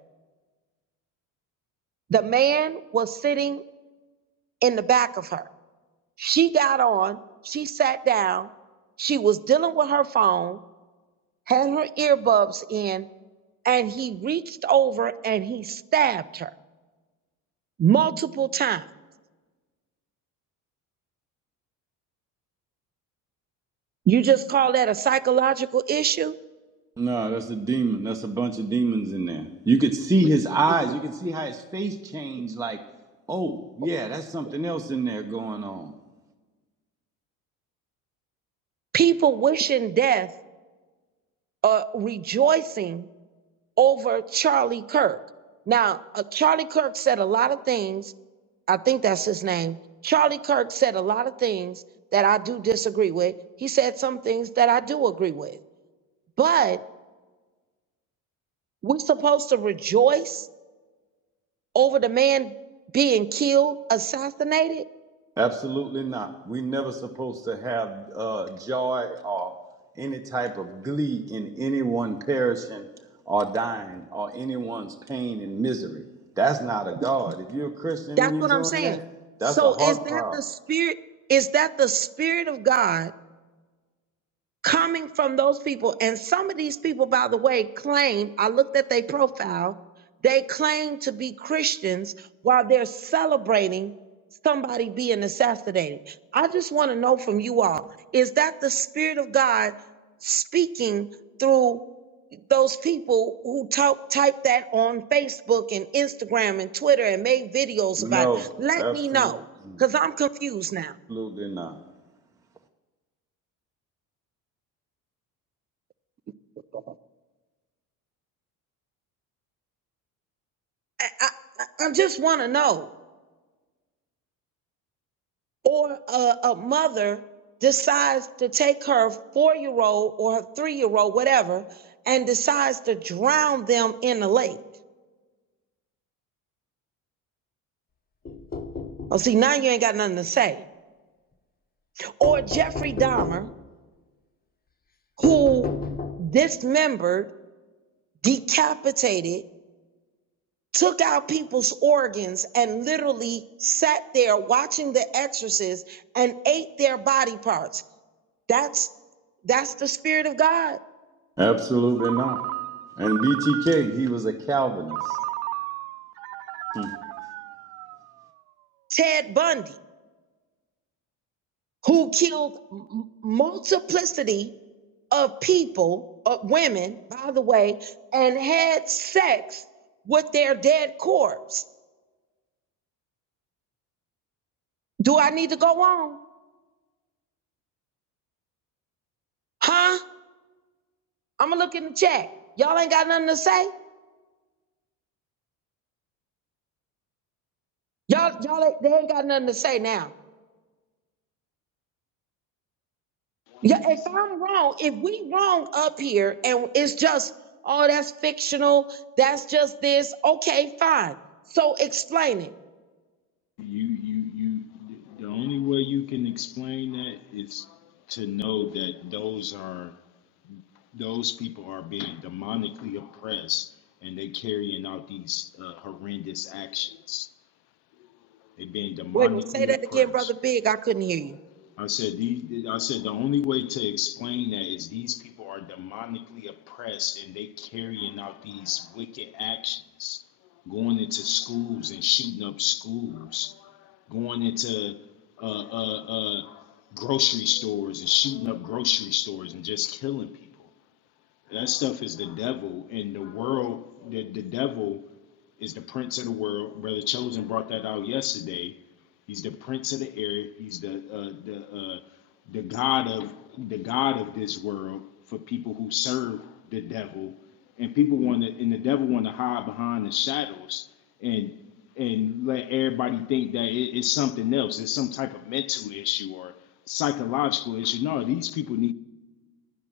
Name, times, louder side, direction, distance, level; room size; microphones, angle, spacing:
voice 1, 2.1-3.6 4.6-5.4 6.2-7.2 7.4-8.5 9.0-10.6 11.5-13.1 13.6-16.5 17.8-18.8 24.1-26.3 38.9-40.3 41.6-43.0 43.8-45.2 45.7-48.1 48.7-49.8 50.0-51.8 52.1-53.3 53.6-55.5 56.4-56.8 58.8-60.5 61.7-62.5 62.9-64.8 77.0-77.1 78.2-79.0 79.6-81.0 81.3-83.1 84.6-89.7 90.2-92.1 92.4-93.9 94.4-97.8 98.1-99.7 100.2-101.1 101.4-101.8 102.5-108.3 108.6-109.4 109.8-110.9 121.0-121.3 121.6-122.9 125.6-127.2 127.6-131.6 132.1-134.6 139.1-140.6 142.0-143.5 145.2-145.7 146.2-147.3 148.2-149.4 150.7-157.8 158.5-158.9 159.4-160.8 168.9-169.8 171.8-174.5 175.1-179.6 180.1-181.6 185.0-186.2 189.6-190.0 191.4-192.3 192.6-193.7 198.1-200.1 203.6-207.3 207.6-211.1 211.5-212.5 229.1-231.4, right 9 dB, 25° right, 0.4 m, -22 dB
voice 2, 27.0-32.8 33.3-35.9 65.4-69.5 70.0-72.9 73.3-76.0 76.4-79.0 79.4-80.3 108.0-108.5 108.8-109.3 109.7-109.8 111.1-111.7 161.4-162.4 163.0-165.2 166.7-166.9, right 3 dB, 10° right, 0.9 m, -26 dB
sound 1, 138.2-139.2 142.2-143.6 145.2-146.4, left 4 dB, 20° left, 0.9 m, -31 dB
Ringtone, 162.0-164.1 164.9-168.2, right 20 dB, 75° right, 0.6 m, -32 dB
voice 3, 213.6-217.8 218.1-220.0 220.4-220.6 220.9-223.7 224.0-227.3 228.6-230.3 231.8-240.2 240.7-245.0 245.4-250.3 251.5-255.0 255.6-258.8 259.3-262.0 262.5-267.4 267.8-270.9 271.2-271.5 272.0-278.9, left 14 dB, 65° left, 0.6 m, -29 dB
11.0 x 10.0 x 5.9 m
supercardioid pair, 75°, 41 cm